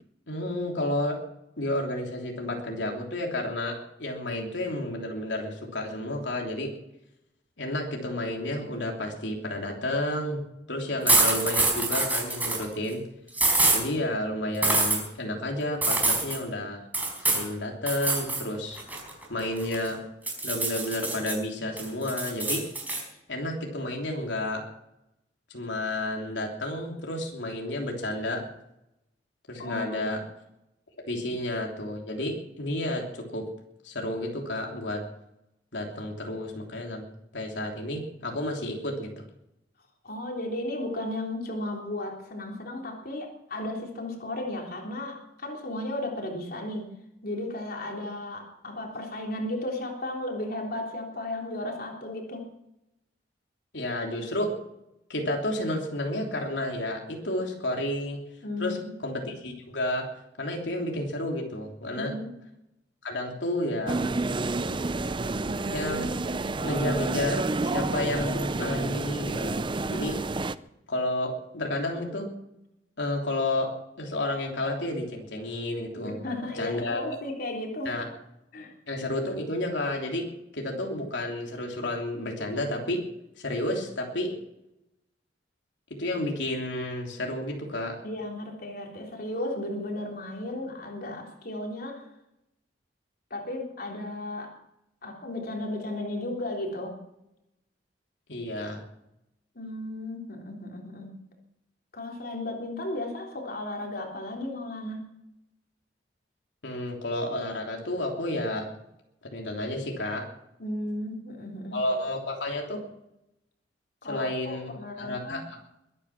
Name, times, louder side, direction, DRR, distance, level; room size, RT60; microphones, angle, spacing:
voice 1, 0.3-1.2 1.6-6.7 7.6-10.4 10.7-13.0 13.7-16.8 17.3-18.8 19.3-20.0 20.4-22.6 23.3-24.6 25.5-28.5 29.5-30.2 31.1-33.4 33.8-35.0 35.7-37.0 37.3-39.2 53.7-54.5 55.1-58.2 58.6-60.0 60.4-62.1 63.0-64.0 65.7-66.1 66.6-69.5 69.9-70.2 70.9-72.3 73.0-73.7 74.0-76.2 76.5-77.0 77.8-78.0 78.9-83.0 83.4-84.4 86.0-88.0 98.3-98.8 106.6-108.7 109.3-110.2 111.7-112.8 114.1-114.7 115.0-115.6, left 1 dB, 90° left, 1 dB, 3.2 m, -31 dB
sound 1, 11.1-12.6 13.4-13.8 14.6-15.0 15.8-16.4 16.9-17.5 17.9-18.4 18.8-19.9 20.3-21.3 21.8-23.0, right 2 dB, 10° right, 4.8 m, -25 dB
voice 2, 29.6-30.2 31.2-31.3 40.0-46.9 47.2-52.5 58.4-58.9 62.0-62.3 76.1-78.0 78.5-78.7 88.0-92.1 93.3-94.5 95.0-97.0 99.6-101.1 101.9-105.1 110.6-111.8 114.0-115.4, left 1 dB, 55° left, 1 dB, 3.5 m, -34 dB
sound 2, 63.9-70.6, right 3 dB, 30° right, 0.5 m, -29 dB
22.0 x 9.8 x 6.0 m, 0.85 s
head